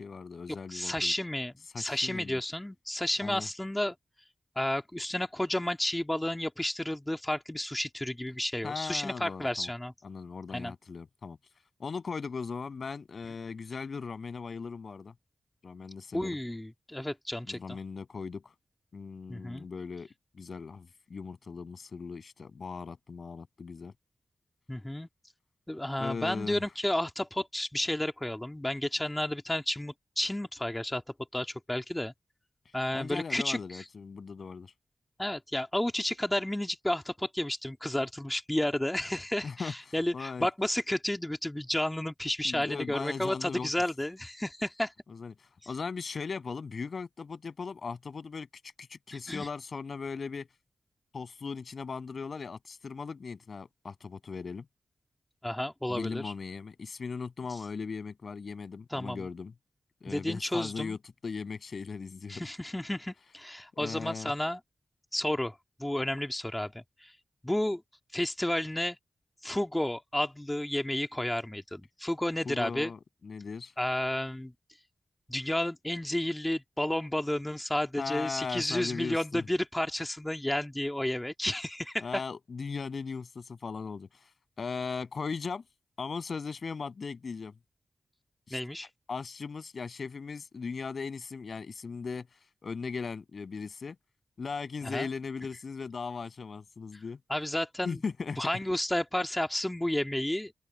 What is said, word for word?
şey vardı. Özel Yok, bir balık. sashimi. Sashimi Sashimi mi? diyorsun. Sashimi Aynen. aslında e, üstüne kocaman çiğ balığın yapıştırıldığı farklı bir sushi türü gibi bir şey o. Sushi'nin Ha farklı doğru, tamam. versiyonu. Anladım, oradan ya Aynen. hatırlıyorum. Tamam. Onu koyduk o zaman. Ben e, güzel bir ramene bayılırım bu arada. Ramen de severim. Uy, evet, canım çekti. Rameni de koyduk. Hı hı. Hmm, böyle güzel, hafif yumurtalı, mısırlı, işte baharatlı maharatlı güzel. Hı hı. Ha, ben Ee, diyorum ki ahtapot bir şeylere koyalım. Ben geçenlerde bir tane Çin, mut Çin mutfağı, gerçi ahtapot daha çok belki de. Ee, Bence her Böyle yerde vardır ya. küçük, Şimdi burada da vardır. evet ya, avuç içi kadar minicik bir ahtapot yemiştim kızartılmış bir yerde. Yani Vay. bakması kötüydü bütün bir canlının pişmiş halini Evet, bayağı görmek, ama canlı tadı yoktu. güzeldi. O zaman, o zaman biz şöyle yapalım. Büyük ahtapot yapalım. Ahtapotu böyle küçük küçük kesiyorlar. Sonra böyle bir tostluğun içine bandırıyorlar ya. Atıştırmalık niyetine ahtapotu verelim. Aha, Bildim olabilir. o yemeği. İsmini unuttum ama öyle bir yemek var. Yemedim ama Tamam. gördüm. Ee, Dediğini biraz fazla çözdüm. YouTube'da yemek şeyler izliyorum. O zaman Ee, sana soru. Bu önemli bir soru abi. Bu festivaline Fugo adlı yemeği koyar mıydın? Fugo nedir abi? Fugo nedir? Eee, dünyanın en zehirli balon balığının sadece Ha, sekiz yüz sadece bir milyonda üstü. bir parçasını yendiği o yemek. Ha, dünyanın en iyi ustası falan olacak. Ee, koyacağım ama sözleşmeye madde ekleyeceğim. İşte Neymiş? aşçımız ya şefimiz dünyada en isim yani isimde önüne gelen e, birisi. Lakin Aha. zehirlenebilirsiniz ve dava açamazsınız diye. Abi zaten bu hangi usta yaparsa yapsın bu yemeği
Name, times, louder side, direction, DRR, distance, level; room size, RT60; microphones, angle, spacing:
voice 1, 0.0-1.1 1.7-2.4 3.2-3.5 8.6-9.7 10.0-11.4 11.8-15.1 15.6-16.4 17.5-18.4 18.9-20.1 20.4-23.9 26.0-26.6 32.9-34.7 39.4-39.7 40.1-40.5 42.4-43.7 45.1-45.3 45.7-48.5 48.8-50.5 51.1-54.6 55.9-59.5 60.0-61.0 61.2-62.5 63.7-64.3 72.5-73.7 78.0-79.4 82.0-84.1 84.6-85.6 86.0-87.5 88.5-88.6 89.1-92.3 92.6-94.0 94.4-97.2 97.8-98.4, left 5 dB, 65° left, 7.8 m, -38 dB
voice 2, 0.7-4.0 4.6-9.9 10.5-10.7 16.1-17.8 19.3-19.7 24.7-25.1 25.7-31.0 31.3-32.1 32.7-33.8 35.2-44.9 49.1-49.5 55.4-56.3 57.5-57.6 58.9-59.3 60.1-61.0 62.3-64.6 65.1-67.1 67.4-67.8 68.1-69.0 69.4-72.9 73.8-74.5 75.3-82.2 88.5-88.9 94.8-95.1 97.3-98.0 98.4-100.5, left 1 dB, 10° left, 2.0 m, -32 dB
open air
cardioid pair, 60°, 0 cm